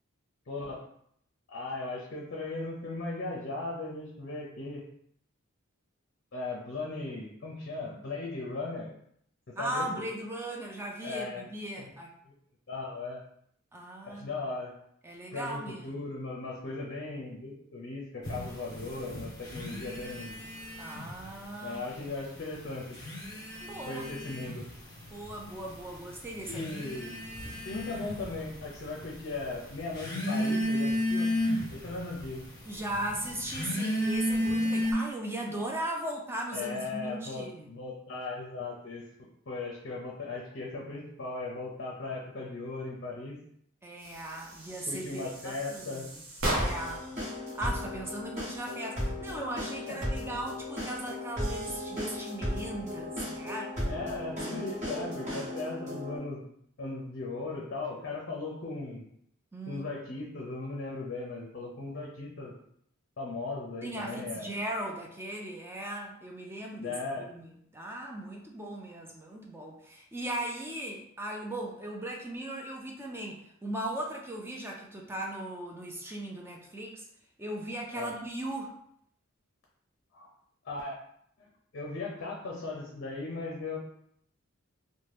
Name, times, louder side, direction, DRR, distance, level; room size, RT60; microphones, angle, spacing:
voice 1, 0.5-0.8 1.5-4.8 6.3-8.9 9.6-9.9 11.0-11.4 11.8-11.9 12.2-12.3 12.7-13.2 14.0-14.7 15.3-20.4 21.6-23.0 23.9-24.6 26.5-27.2 27.6-31.3 31.7-32.4 36.5-39.0 39.5-43.4 44.9-46.1 49.9-50.0 53.8-56.4 56.8-59.1 59.7-62.5 63.2-64.6 66.8-67.3 77.9-78.1 80.1-80.3 80.6-81.0 81.4-83.8, left 3 dB, 55° left, -3 dB, 0.5 m, -37 dB
voice 2, 9.6-12.1 13.7-14.3 15.0-16.0 20.8-21.8 23.6-24.0 25.1-26.6 27.0-27.2 32.7-37.7 43.8-46.0 46.5-47.1 47.6-53.8 54.9-55.5 59.5-59.9 63.8-77.1 77.4-78.7, right 1 dB, 10° right, 0 dB, 0.3 m, -38 dB
sound 1, 18.2-21.3 21.6-22.4 22.8-34.9, left 1 dB, 20° left, 0.9 m, -33 dB
sound 2, 44.0-47.1, right 1 dB, 85° right, 0.8 m, -36 dB
sound 3, 46.6-56.2, left 1 dB, 35° right, 1.1 m, -36 dB
2.8 x 2.1 x 3.3 m, 0.70 s
head